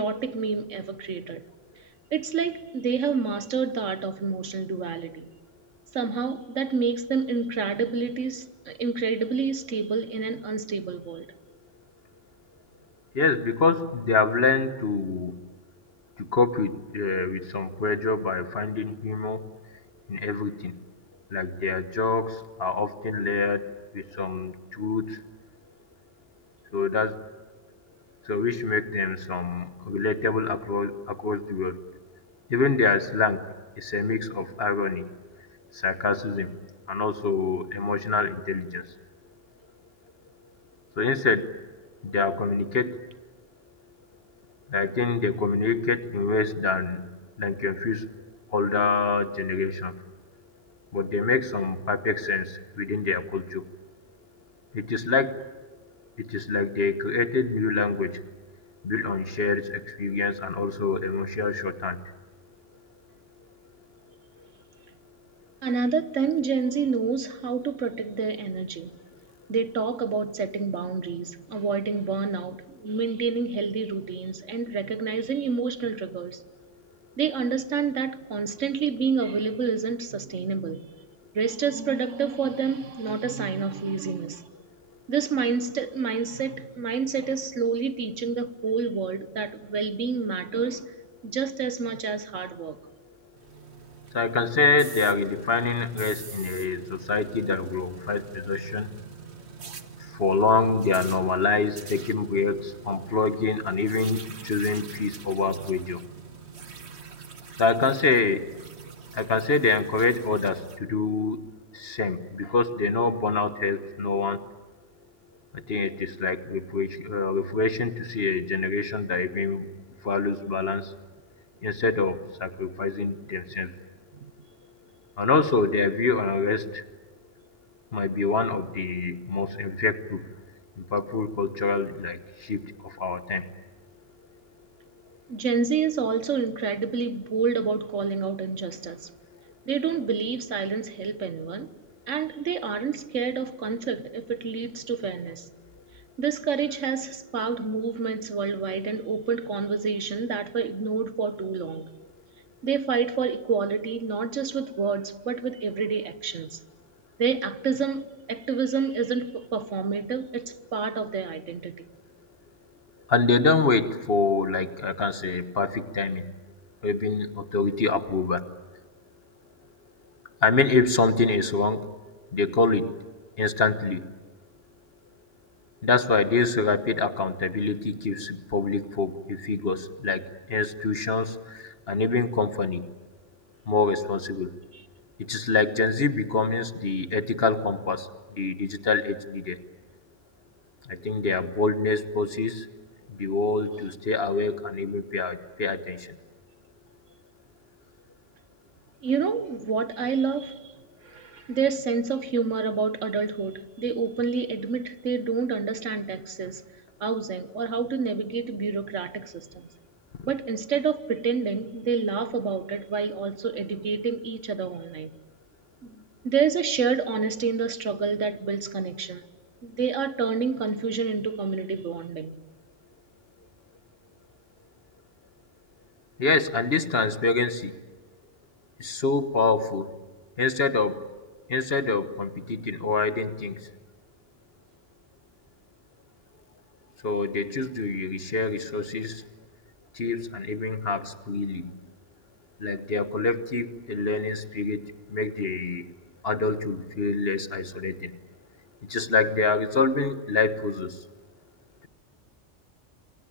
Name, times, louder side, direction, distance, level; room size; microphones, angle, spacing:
voice 1, 0.0-1.4 2.1-5.3 5.9-11.3 65.6-69.0 69.5-76.4 77.2-80.9 81.4-84.4 85.1-90.9 91.2-92.8 124.2-124.3 135.3-139.1 139.7-141.7 142.1-145.5 146.2-151.9 152.6-156.6 157.2-161.9 184.7-184.9 199.0-200.7 201.0-206.6 207.0-209.7 210.3-215.1 215.8-219.2 219.6-222.4, right 5 dB, 85° right, 1.6 m, -28 dB
voice 2, 13.1-15.4 16.2-19.4 20.1-20.8 21.3-23.6 23.9-25.2 26.7-27.2 28.2-31.8 32.5-35.1 35.7-38.9 41.0-41.6 42.0-43.0 44.7-47.1 47.4-48.2 48.5-50.0 50.9-53.7 54.7-55.4 56.2-58.3 58.8-62.1 94.1-98.9 100.0-106.1 107.6-108.5 109.1-111.4 111.7-114.4 115.5-119.7 120.0-120.9 121.6-123.7 125.2-126.8 127.9-130.3 130.8-133.5 163.1-166.3 166.8-168.5 170.4-171.9 172.3-173.0 173.4-174.1 175.8-180.2 180.5-182.9 183.7-184.5 185.2-189.6 190.8-192.7 193.1-196.2 226.2-227.8 228.8-230.0 230.4-231.0 231.5-233.7 237.0-239.2 239.9-241.8 242.6-245.9 246.2-248.2 248.8-251.0, left 4 dB, 55° left, 1.5 m, -26 dB
sound 1, 93.4-110.8, right 6 dB, 60° right, 1.6 m, -44 dB
28.0 x 24.0 x 8.9 m
omnidirectional pair, 1.2 m